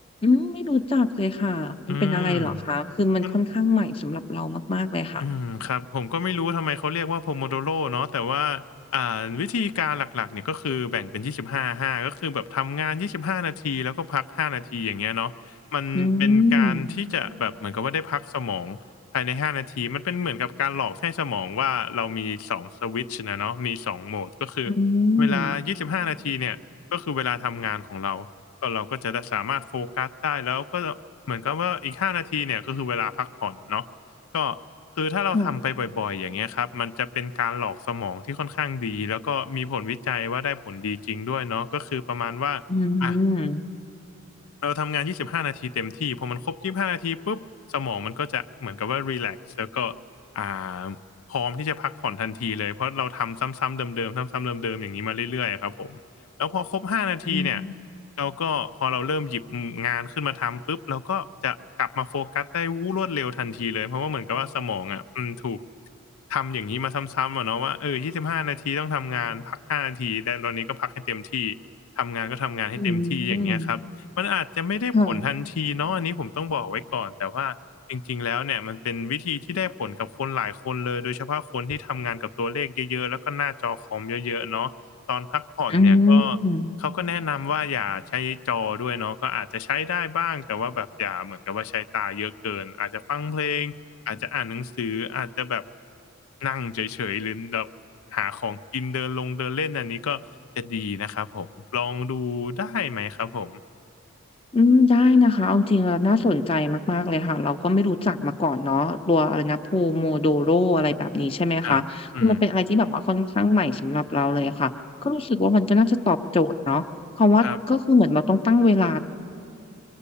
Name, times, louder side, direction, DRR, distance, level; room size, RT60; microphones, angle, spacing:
voice 1, 0.2-5.2 15.9-16.9 24.7-25.6 35.3-35.5 42.7-43.6 57.3-57.7 72.8-73.7 74.9-75.2 85.7-86.7 104.5-114.7 115.0-116.8 117.2-119.0, left 3 dB, 25° left, 6 dB, 0.6 m, -21 dB
voice 2, 1.9-2.6 3.2-3.4 5.2-8.6 8.9-18.8 19.1-24.7 25.2-26.6 26.9-28.3 28.6-31.0 31.3-33.9 34.3-34.6 35.0-42.6 43.0-43.2 44.6-50.0 50.3-51.0 51.3-56.0 56.4-57.6 58.2-65.6 66.3-71.6 72.0-73.8 74.2-77.6 77.9-84.7 85.1-86.4 86.8-93.7 94.1-95.6 96.4-97.7 98.1-100.2 100.6-103.6 111.6-111.8 112.1-112.4 117.4-117.6, left 7 dB, 85° left, 11 dB, 0.5 m, -28 dB
24.5 x 23.0 x 8.4 m, 2.8 s
head